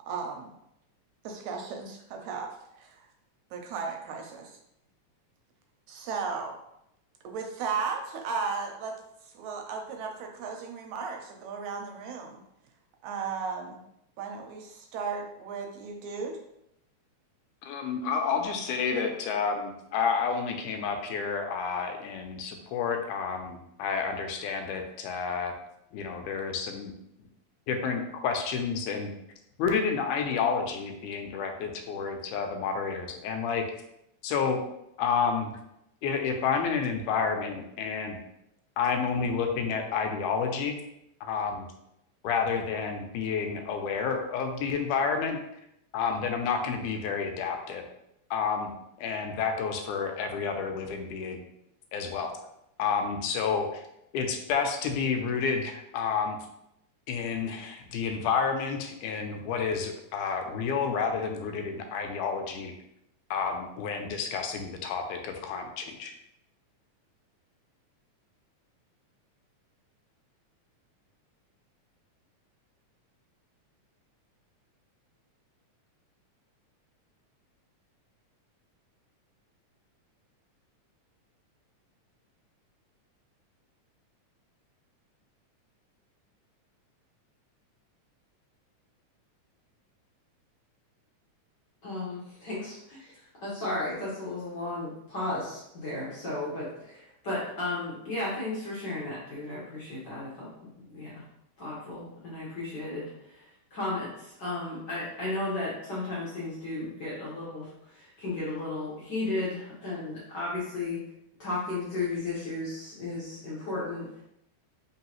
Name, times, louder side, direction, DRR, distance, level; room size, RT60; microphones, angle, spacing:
voice 1, 0.1-0.5 1.2-3.1 3.5-4.6 5.9-6.6 7.2-12.4 13.0-13.8 14.2-16.4, right 5 dB, 80° right, 3 dB, 1.8 m, -35 dB
voice 2, 17.6-25.5 25.9-26.9 27.7-29.1 29.6-33.6 34.2-34.6 35.0-35.5 36.0-38.2 38.8-40.8 41.2-41.7 42.2-45.4 45.9-47.8 48.3-48.7 49.0-51.4 51.9-52.3 52.8-53.8 54.1-56.4 57.1-62.7 63.3-66.1, left 6 dB, 90° left, 4 dB, 2.1 m, -30 dB
voice 3, 91.8-100.5 100.9-101.2 101.6-111.0 111.4-114.2, left 2 dB, 55° left, -8 dB, 1.2 m, -34 dB
3.9 x 3.8 x 3.0 m, 0.80 s
omnidirectional pair, 3.5 m